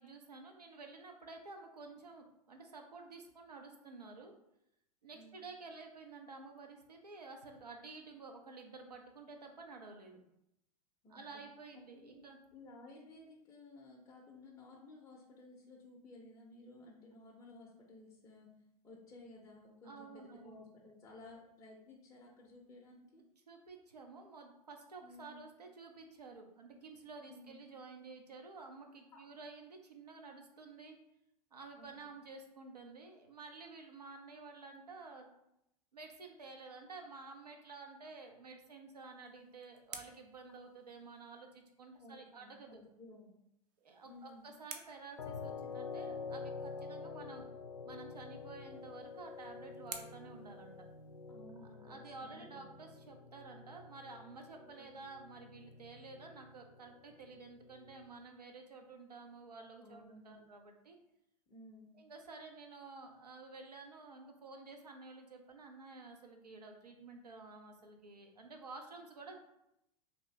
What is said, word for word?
చూసాను. నేను వెళ్ళినప్పుడైతే ఆమె కొంచెం అంటే సపోర్ట్ తీసుకొని నడుస్తున్నారు. నెక్స్ట్ హ్మ్. డేకి ఎలా అయిపోయిందంటే ఆమె పరిస్థితి అసలు అటు ఇటు ఒకళ్ళిద్దరు పట్టుకుంటే తప్ప నడవలేదు. అలా ఓకే. అయిపోయింది. అంటే ఇక ఈ ఆయుర్వేదిక్ కాకుండా నార్మల్ హాస్పిటల్స్‌లో చూపియలేదా మీరు? అంటే నార్మల్ హాస్పిటల్స్ వచ్చాయి గదా! కొంచెం పెద్ద పెద్ద అవునవును. హాస్పిటల్స్ అలా ప్రయత్నించారా అక్కడ చూపియడానికి? చూపిచ్చాము. మొద్ ఫస్ట్ హ్మ్. ఒకసారొస్తే చూపిచ్చారు. అంటే కిమ్స్‌లో హ్మ్. తీసుకెళ్ళి జాయిన్ చేయిచ్చారు. అమ్మకి క్యూర్ అయింది. చిన్నగా నడుస్తుంది. ఆమె పని ఓకే. ఆమె చేసుకుంటుంది. మళ్ళీ వీళ్ళు మా అన్నయ్య వాళ్ళంట మెడిసిన్ తేలేదు. అంటే మా అమ్మ ఎట్లా అంటే మెడిసిన్స్ అని అడిగితే వాళ్ళకి ఇబ్బందవుతదేమో అని ఆలోచించుకుంటే సరే ఓకే. అడగదు. అయ్యో! ఎ ఒక్ హ్మ్. ఒక్కసారి పెరాలిసిస్ వచ్చిందంటే అవి ఖచ్చితంగా మనం మనం చనిపోయేంత వరకు ఆ టాబ్లెట్‌లు వాడుతూనే ఉండాలంట. ఆహ్, అవునా! అది ఆల్రెడీ అయ్యో! డాక్టర్స్ చెప్తారంట. మరి అమ్మ చెప్పలేదా? మరి వీళ్ళు తేలేదా? నాకు కరెక్ట్‌గా తెలీదు. ఎందుకంటే మనం వేరే చోటుంటాము. వాళ్ళు ఒక చోటుంటారు అవునవును. కాబట్టి. హ్మ్. ఇంక సరే నేను ఆహ్, వెళ్ళాను. ఇంక ఫోను చేసి అన్నయ్యోళ్ళకి చెప్పాను. అన్నయ్య అసలకి ఈడ ట్రీట్‌మెంట్ ఆమె అసలకి అంటే వాష్‌రూమ్స్ గూడా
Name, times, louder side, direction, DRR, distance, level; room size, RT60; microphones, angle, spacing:
voice 1, 0.0-4.3 5.0-10.2 11.1-12.4 19.8-20.6 23.5-31.0 31.5-35.3 35.9-42.8 43.8-47.4 47.8-50.8 51.8-61.0 62.0-69.4, right 3 dB, 85° right, 3 dB, 0.6 m, -52 dB
voice 2, 5.1-5.5 11.0-11.4 12.0-12.1 12.5-18.5 18.8-23.2 25.0-25.4 27.3-27.6 31.8-31.9 42.0-43.3 44.0-44.6 51.3-51.9 52.2-52.6 54.7-54.9 59.8-60.5 61.5-61.9, left 2 dB, 20° left, -2 dB, 0.5 m, -56 dB
sound 1, 39.0-41.5 43.6-46.0 48.3-51.4, right 7 dB, 40° right, 0.4 m, -54 dB
sound 2, 45.2-58.2, left 5 dB, 80° left, 0.4 m, -48 dB
2.8 x 2.6 x 3.1 m, 0.82 s
figure-of-eight pair, 95°, 20 cm